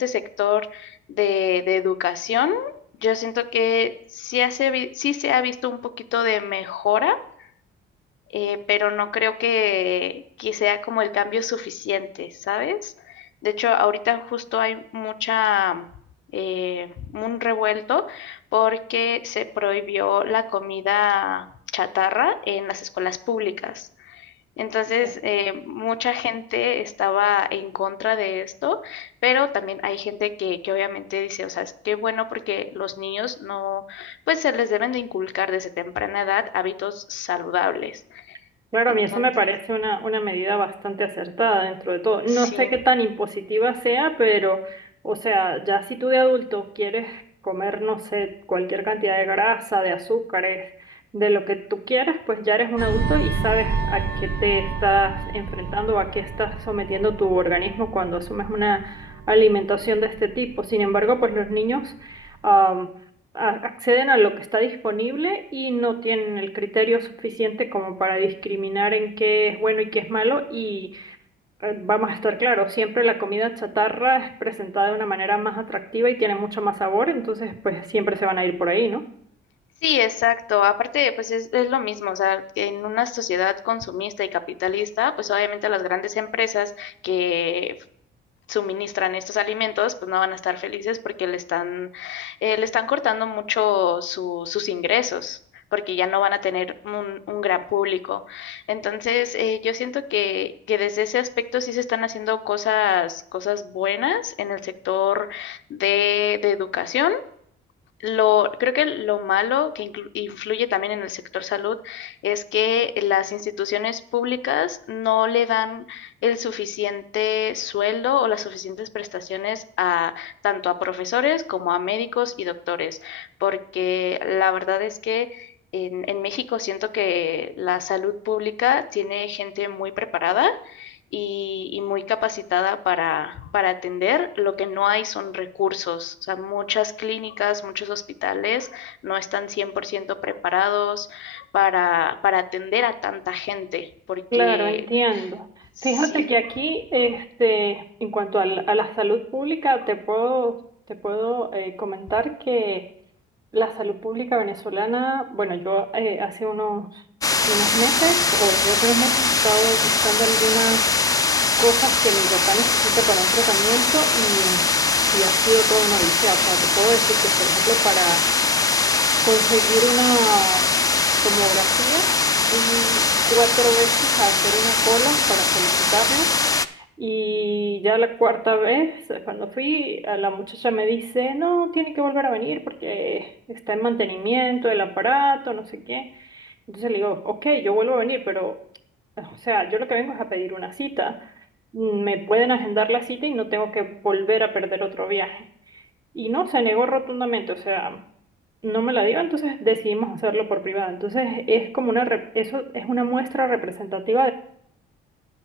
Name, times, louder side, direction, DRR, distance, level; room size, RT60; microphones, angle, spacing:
voice 1, 0.0-2.7 3.0-7.2 8.3-15.9 16.3-21.5 21.7-38.2 38.9-39.3 42.3-42.7 79.8-87.8 88.5-95.4 95.7-107.2 108.0-144.9 145.1-145.2 145.8-146.3, left 10 dB, 70° left, 9 dB, 0.6 m, -24 dB
voice 2, 38.7-62.9 63.3-71.2 71.6-79.0 144.3-145.5 145.8-150.6 151.0-152.9 153.5-157.0 157.5-161.3 161.6-164.6 165.1-168.4 169.2-170.7 171.2-172.1 172.5-188.6 189.2-191.1 191.7-195.4 196.1-198.0 198.6-204.3, right 1 dB, 20° right, 7 dB, 1.0 m, -23 dB
sound 1, 52.8-61.8 62.2-62.4, right 5 dB, 55° right, 1.0 m, -29 dB
sound 2, 157.2-176.7, left 4 dB, 15° left, 0.5 m, -20 dB
9.7 x 5.8 x 6.3 m, 0.64 s
cardioid pair, 90°, 20 cm